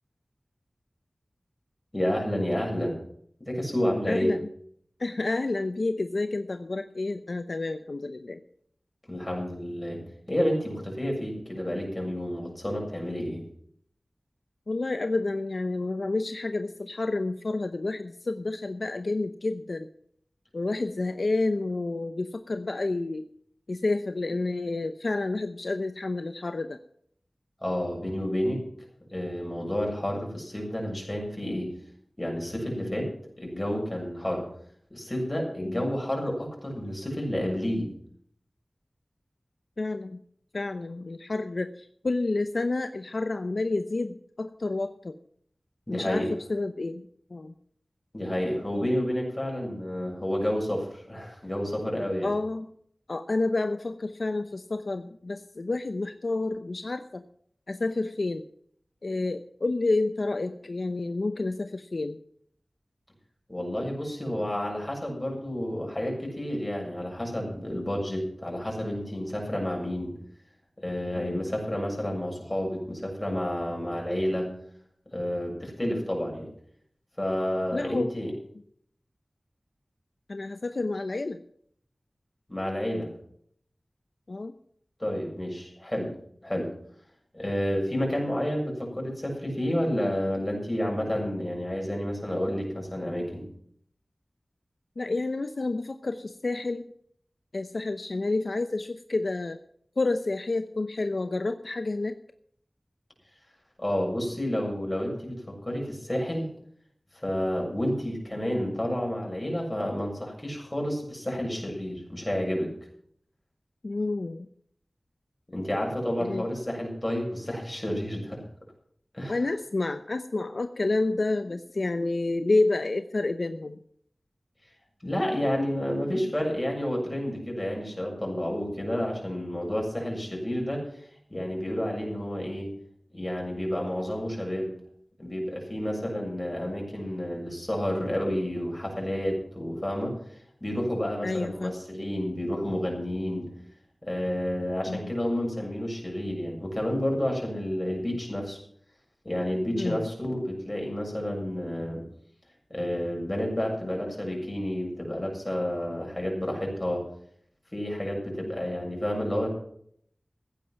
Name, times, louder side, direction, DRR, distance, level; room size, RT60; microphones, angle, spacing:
voice 1, 1.9-3.0 3.5-4.4 9.1-13.4 27.6-28.6 29.1-31.7 32.2-33.1 33.4-34.5 34.9-37.9 45.9-46.3 48.1-52.3 63.5-70.2 70.8-74.5 75.1-76.5 77.2-78.3 82.5-83.1 85.0-86.1 86.4-86.7 87.3-93.5 103.8-106.5 107.1-112.7 115.5-118.4 119.1-119.4 125.0-130.8 131.3-132.7 133.1-134.7 135.2-140.2 140.6-143.5 144.0-148.6 149.2-152.0 152.7-157.0 157.7-159.5, equal, 25° left, 0 dB, 7.1 m, -30 dB
voice 2, 4.1-4.5 5.0-8.4 14.7-19.9 20.5-23.2 23.7-26.8 32.9-33.0 35.6-35.8 39.8-40.2 40.5-45.1 45.9-47.0 47.3-47.5 48.7-48.9 52.2-52.7 53.1-57.2 57.7-58.4 59.0-62.2 71.2-71.5 77.7-78.1 80.3-81.4 84.3-84.5 95.0-96.8 97.5-99.6 100.0-102.2 113.8-114.5 116.2-116.4 119.3-123.8 141.2-141.7 144.9-145.0 149.7-150.1, left 2 dB, 70° left, 9 dB, 0.8 m, -29 dB
15.5 x 9.7 x 5.9 m, 0.64 s
wide cardioid pair, 60°, 0 cm